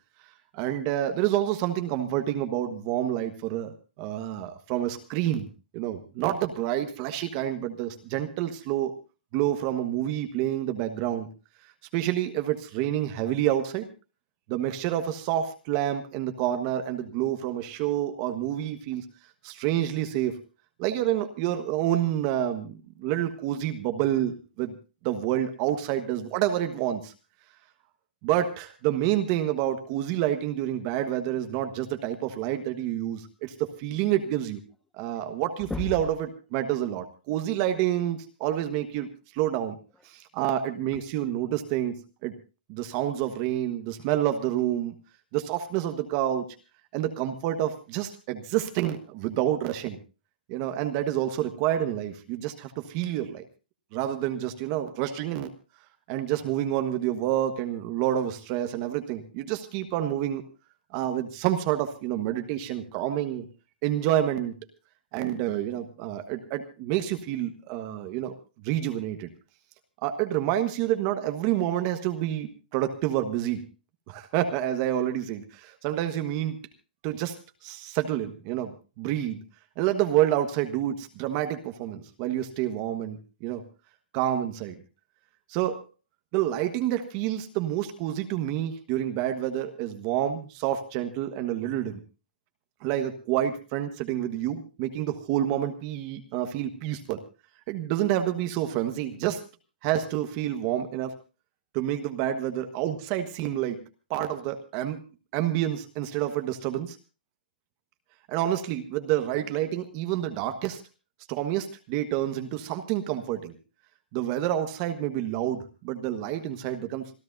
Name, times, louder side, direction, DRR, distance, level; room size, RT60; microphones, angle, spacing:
voice 1, 0.5-5.5 5.7-8.9 9.3-11.3 11.9-13.9 14.5-19.0 19.4-20.4 20.8-24.7 25.0-27.1 28.2-34.6 34.9-39.8 40.0-42.3 42.7-44.9 45.3-46.5 46.9-50.0 50.5-53.5 53.9-55.5 56.1-60.4 60.9-63.5 63.8-64.5 65.1-68.3 68.6-69.3 70.0-73.6 74.1-76.6 77.0-77.4 77.6-79.4 79.8-83.6 84.1-84.7 85.5-85.8 86.3-92.0 92.8-97.2 97.7-99.4 99.8-101.2 101.7-103.8 104.1-105.0 105.3-107.0 108.3-110.8 111.3-113.6 114.1-117.1, right 12 dB, 25° right, 8 dB, 1.3 m, -28 dB
Foley - Fall, 34.7-34.8 35.0-35.3 35.6-36.2 38.0-38.1 39.9-40.0 40.9-41.0, left 1 dB, 5° left, 1.4 m, -35 dB
26.5 x 14.0 x 2.7 m, 0.33 s
hypercardioid pair, 160°, 5 cm